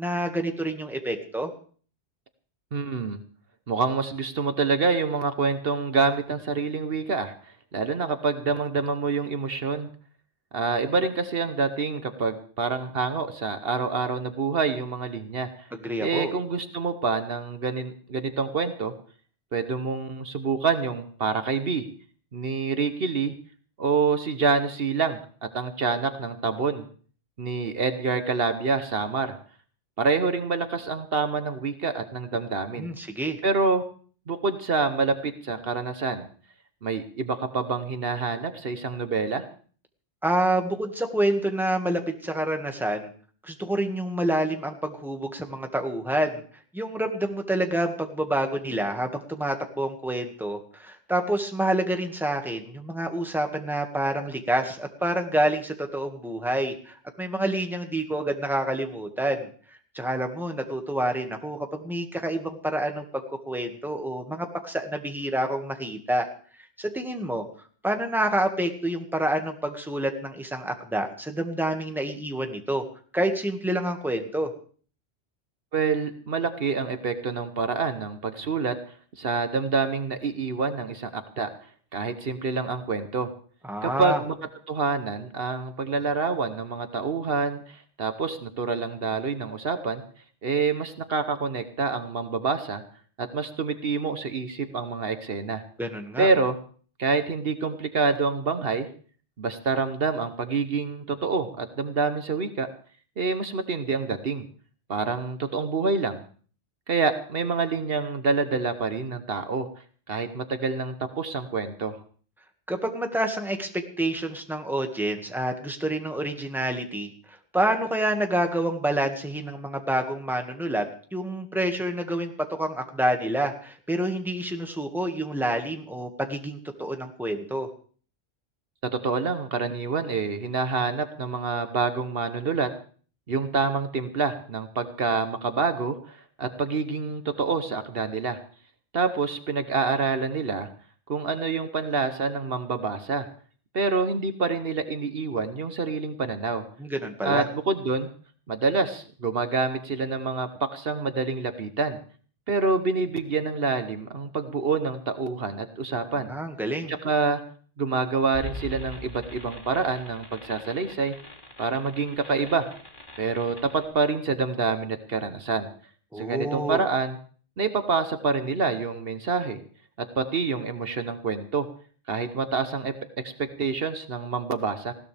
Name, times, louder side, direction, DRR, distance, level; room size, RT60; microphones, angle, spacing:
voice 1, 0.0-1.5 15.7-16.3 32.7-33.4 40.2-43.1 43.4-46.4 46.7-59.5 59.9-66.3 66.8-67.4 67.8-72.8 73.1-74.5 83.6-84.2 95.8-96.3 112.7-117.1 117.5-120.8 121.1-127.7 146.8-147.5 156.3-156.9 166.1-166.8, right 1 dB, ahead, 4 dB, 1.8 m, -28 dB
voice 2, 2.7-3.2 3.7-7.3 7.7-9.9 10.5-15.7 16.0-18.9 19.5-21.9 22.3-23.3 23.8-25.2 25.5-26.8 27.4-29.3 30.0-32.9 33.4-33.8 34.3-36.3 36.8-39.4 75.7-78.8 79.2-81.5 81.9-83.3 83.8-84.3 84.7-90.0 90.4-92.8 93.2-95.6 96.2-96.6 97.0-98.9 99.4-102.7 103.2-104.5 104.9-106.2 106.9-109.7 110.1-112.0 129.0-132.7 133.3-138.4 138.9-140.7 141.1-143.3 143.7-146.6 147.2-148.1 148.5-152.0 152.5-156.3 156.9-157.4 157.8-161.1 161.6-162.7 163.2-165.7 166.2-167.2 167.6-169.6 170.0-171.7 172.1-172.9 173.2-174.9, right 4 dB, 65° right, 9 dB, 1.2 m, -27 dB
sound 1, 158.3-163.8, left 1 dB, 50° left, 3.1 m, -42 dB
20.0 x 16.5 x 3.5 m, 0.43 s
omnidirectional pair, 1.1 m